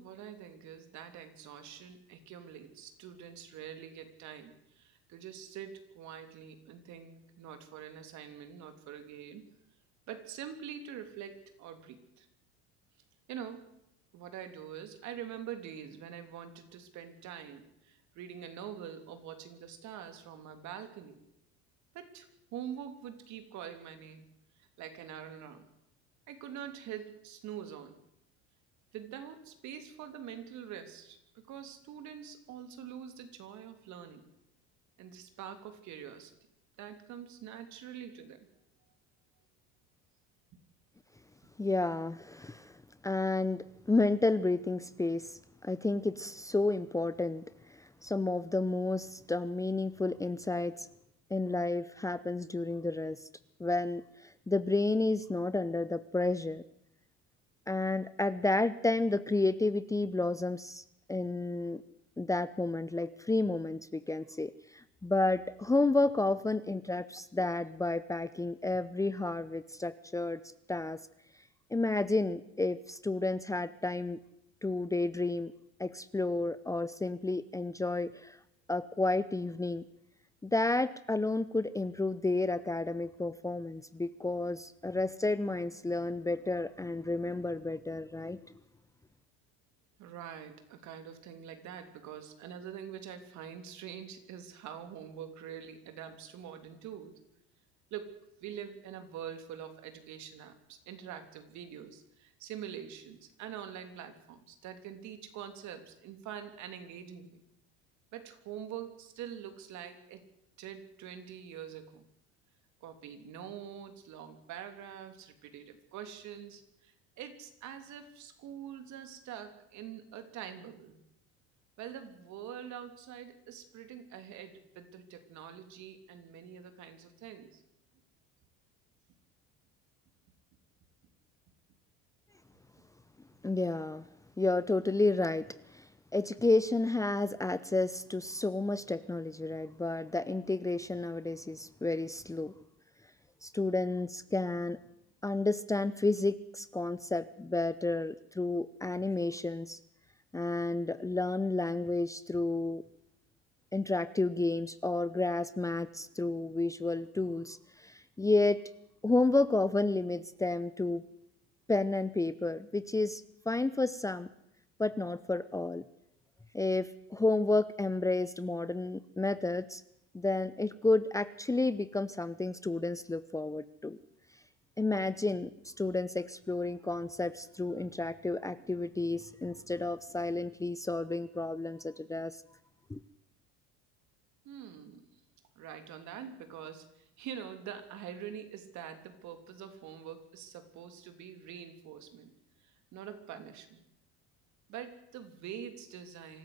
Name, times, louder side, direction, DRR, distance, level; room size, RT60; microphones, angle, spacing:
voice 1, 0.0-9.4 10.1-12.3 13.3-13.6 14.1-21.2 21.9-24.3 24.8-25.7 26.3-28.0 28.9-34.3 35.0-36.3 36.8-38.5 90.0-97.2 97.9-107.4 108.1-110.2 110.6-112.0 112.8-121.0 121.8-127.6 184.4-185.0 185.5-192.3 192.6-193.9 194.7-196.4, right 9 dB, 60° right, 8 dB, 3.2 m, -45 dB
voice 2, 41.6-42.7 43.0-47.4 47.7-50.7 51.3-53.3 53.6-56.6 57.7-60.8 61.1-61.8 62.2-70.4 70.7-71.0 71.7-74.2 74.6-75.5 75.8-78.4 78.7-79.8 80.4-88.4 133.4-134.0 134.4-142.5 143.4-144.8 145.2-149.8 150.3-152.8 153.7-158.6 159.0-161.0 161.7-164.3 164.8-165.8 166.5-169.8 170.1-174.0 174.8-182.4 182.9-183.0, left 2 dB, 10° left, 14 dB, 0.8 m, -31 dB
25.0 x 13.5 x 8.0 m, 0.77 s
supercardioid pair, 85°, 33 cm